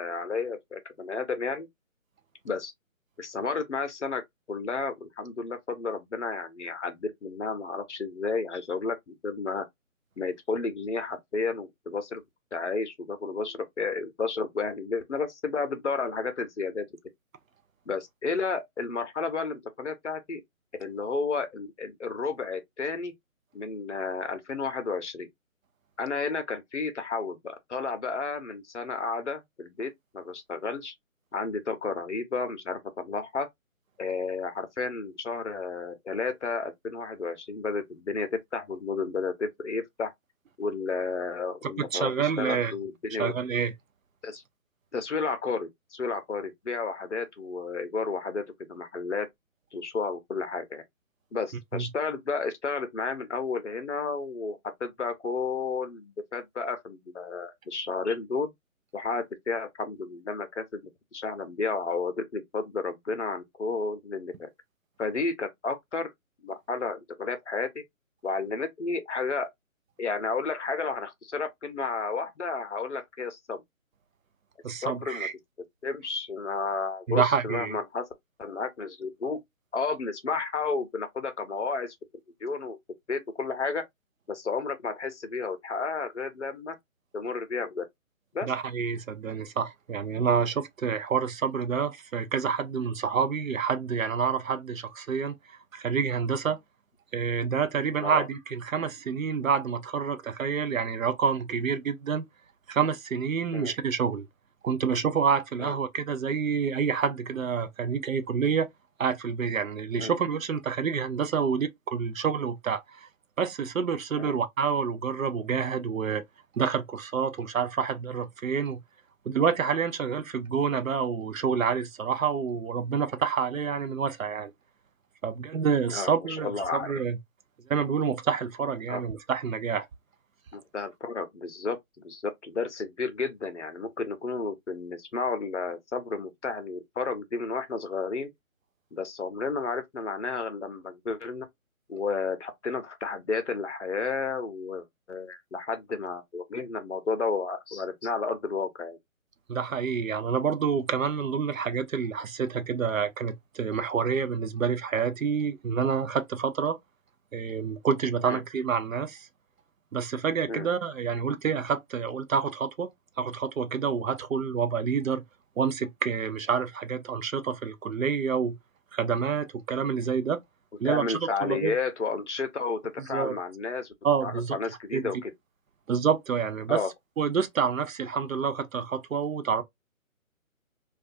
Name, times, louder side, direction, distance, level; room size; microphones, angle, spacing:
voice 1, 0.0-1.7 2.4-2.7 3.2-4.2 4.5-9.7 10.2-12.2 12.5-16.9 17.9-20.4 20.8-23.1 23.5-25.3 26.0-30.9 31.3-33.5 34.0-40.1 40.6-43.3 44.2-44.4 44.9-49.3 49.7-50.8 51.3-58.5 58.9-60.8 61.1-64.3 65.0-66.1 66.4-67.8 68.2-69.5 70.0-73.6 74.8-75.3 75.8-78.1 78.4-79.4 79.7-82.0 82.4-82.8 83.1-83.9 84.3-86.8 87.1-87.8 88.3-88.5 98.0-98.3 103.5-103.7 105.6-105.8 110.0-110.1 114.2-114.4 125.9-126.9 128.9-129.0 130.5-138.3 138.9-141.4 141.9-149.0 158.2-158.4 160.5-160.7 170.8-173.9 174.2-175.3 176.7-176.9, left 4 dB, 55° left, 0.7 m, -32 dB
voice 2, 41.9-42.7 43.2-43.7 51.7-51.9 74.6-75.3 77.1-77.7 88.4-96.6 97.1-102.3 102.7-104.3 104.6-108.7 109.0-113.1 113.4-116.2 116.5-118.8 119.3-124.5 125.2-127.2 127.7-129.9 149.5-156.8 157.3-159.3 159.9-162.9 163.2-165.2 165.6-168.6 168.9-170.4 170.8-171.8 173.1-173.3 174.0-174.6 174.9-175.1 175.9-176.8 177.2-179.6, right 6 dB, 70° right, 0.6 m, -28 dB
2.5 x 2.3 x 2.5 m
hypercardioid pair, 175°, 42 cm